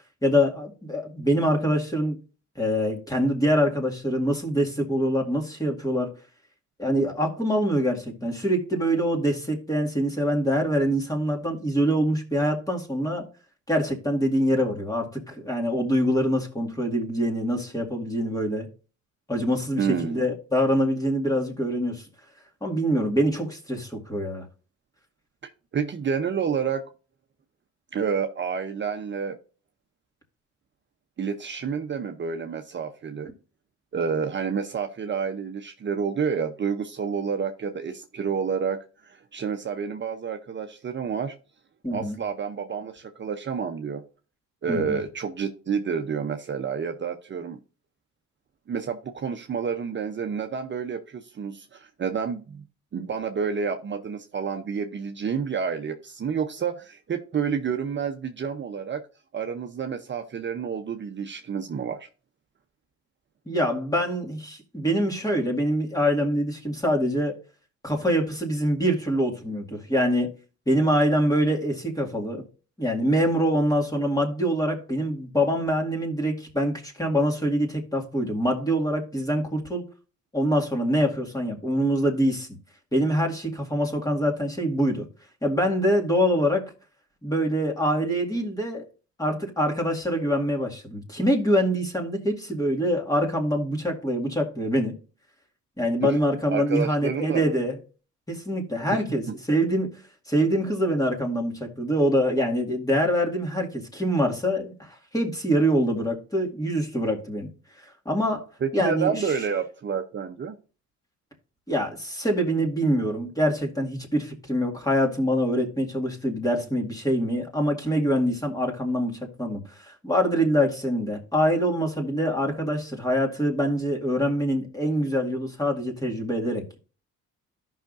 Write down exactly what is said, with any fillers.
Ya da benim arkadaşlarım e, kendi diğer arkadaşları nasıl destek oluyorlar, nasıl şey yapıyorlar. Yani aklım almıyor gerçekten. Sürekli böyle o destekleyen, seni seven, değer veren insanlardan izole olmuş bir hayattan sonra gerçekten dediğin yere varıyor. Artık yani o duyguları nasıl kontrol edebileceğini, nasıl şey yapabileceğini böyle acımasız bir Hmm. şekilde davranabileceğini birazcık öğreniyorsun. Ama bilmiyorum. Beni çok stres sokuyor ya. Peki genel olarak e, ailenle iletişimin de mi böyle mesafeli? Ee, hani mesafeli aile ilişkileri oluyor ya, duygusal olarak ya da espri olarak. İşte mesela benim bazı arkadaşlarım var. Hı hı. Asla ben babamla şakalaşamam diyor. Hı hı. Ee, çok ciddidir diyor mesela. Ya da atıyorum, mesela bu konuşmaların benzeri, neden böyle yapıyorsunuz? Neden bana böyle yapmadınız falan diyebileceğin bir aile yapısı mı? Yoksa hep böyle görünmez bir cam olarak aranızda mesafelerin olduğu bir ilişkiniz mi var? Ya ben benim şöyle benim ailemle ilişkim sadece kafa yapısı bizim bir türlü oturmuyordu. Yani benim ailem böyle eski kafalı. Yani memur ondan sonra maddi olarak benim babam ve annemin direkt ben küçükken bana söylediği tek laf buydu. Maddi olarak bizden kurtul. Ondan sonra ne yapıyorsan yap. Umurumuzda değilsin. Benim her şeyi kafama sokan zaten şey buydu. Ya ben de doğal olarak böyle aileye değil de artık arkadaşlara güvenmeye başladım. Kime güvendiysem de hepsi böyle arkamdan bıçaklaya bıçaklaya beni. Yani benim arkamdan ihanet Arkadaşların ede da mı? ede. Kesinlikle herkes. Sevdiğim sevdiğim kız da beni arkamdan bıçakladı. O da yani değer verdiğim herkes kim varsa hepsi yarı yolda bıraktı. Yüzüstü bıraktı beni. Ama Peki yani neden böyle ş- yaptılar sence? ya sebebini bilmiyorum. Gerçekten hiçbir fikrim yok. Hayatım bana öğretmeye çalıştığı bir ders mi, bir şey mi? Ama kime güvendiysem arkamdan bıçaklandım. Vardır illaki senin de. Aile olmasa bile arkadaştır. Hayatı bence öğrenmenin en güzel yolu sadece tecrübe ederek.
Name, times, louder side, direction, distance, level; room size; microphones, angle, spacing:
voice 1, 0.2-2.2 2.6-6.1 6.8-13.2 13.7-18.7 19.3-22.1 22.6-24.4 41.8-42.2 44.7-45.0 63.5-67.4 67.8-70.3 70.7-72.4 72.8-79.8 80.3-82.5 82.9-85.0 85.4-86.6 87.2-88.8 89.2-94.9 95.8-97.8 98.3-99.9 100.3-107.5 107.8-108.4 108.7-109.3 111.7-126.8, equal, 10° left, 2.2 m, -25 dB
voice 2, 19.8-20.2 25.4-26.8 27.9-29.4 31.2-33.3 33.9-41.3 41.9-44.0 44.6-47.6 48.7-52.6 52.9-59.0 59.3-62.1 96.0-96.1 96.5-97.6 98.9-99.0 108.6-110.6, right 6 dB, 40° right, 0.8 m, -29 dB
14.0 x 5.8 x 2.6 m
cardioid pair, 90°, 30 cm